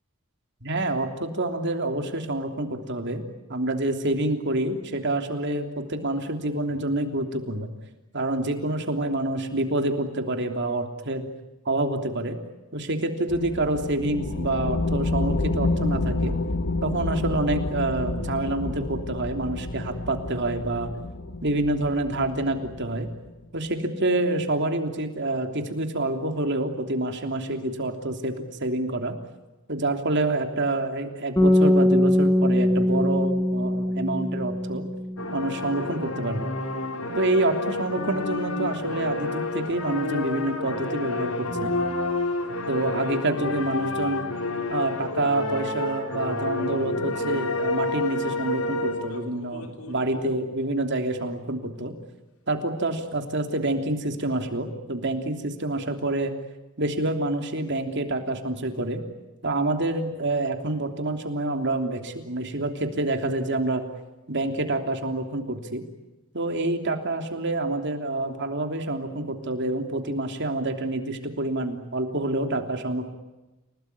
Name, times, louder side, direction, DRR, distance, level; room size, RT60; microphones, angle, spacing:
voice 1, 0.6-3.2 3.5-7.7 8.1-11.3 11.6-12.4 12.7-16.3 16.8-20.9 21.4-23.1 23.5-29.2 29.7-34.9 35.3-36.5 37.1-41.7 42.7-44.3 44.7-51.9 52.5-56.3 56.8-59.0 59.4-63.9 64.3-65.8 66.3-73.1, right 2 dB, 55° right, 5 dB, 3.2 m, -27 dB
sound 1, 13.3-23.3, left 2 dB, 50° left, 1.2 m, -29 dB
sound 2, 31.4-35.6, left 1 dB, 15° left, 4.1 m, -22 dB
Brass Band Warm up, 35.2-50.4 50.7-50.8 51.2-51.3 53.0-53.1, left 2 dB, 90° left, 3.8 m, -29 dB
29.5 x 18.5 x 9.9 m, 1.1 s
head